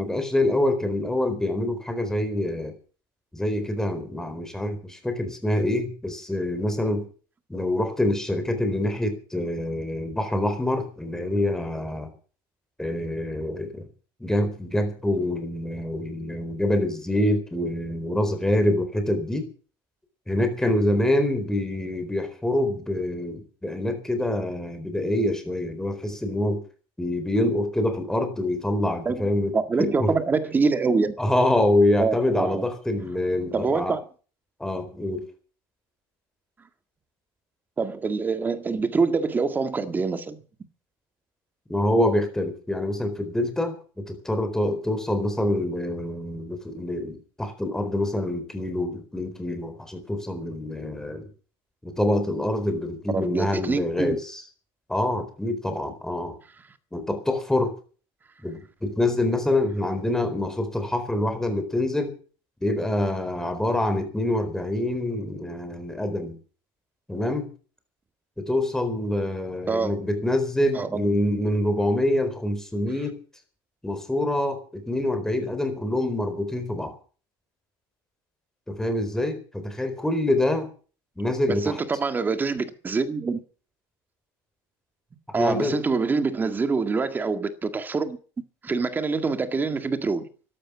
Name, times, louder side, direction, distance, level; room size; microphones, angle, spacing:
voice 1, 0.0-2.7 3.3-7.1 7.5-12.1 12.8-13.9 14.2-19.5 20.3-26.6 27.0-30.1 31.2-34.0 34.6-35.2 41.7-51.3 51.8-54.4 54.9-56.3 56.9-57.7 58.4-62.1 62.6-66.4 67.1-67.5 68.4-73.2 73.8-76.9 78.7-80.7 81.2-81.8 85.3-85.8, left 1 dB, 5° left, 4.3 m, -26 dB
voice 2, 29.5-31.2 32.0-32.7 33.5-34.0 37.8-40.4 53.1-54.2 69.7-69.9 70.7-71.2 81.5-83.4 85.3-88.2 88.6-90.3, right 4 dB, 20° right, 1.9 m, -25 dB
14.0 x 12.0 x 7.3 m
cardioid pair, 140°, 10 cm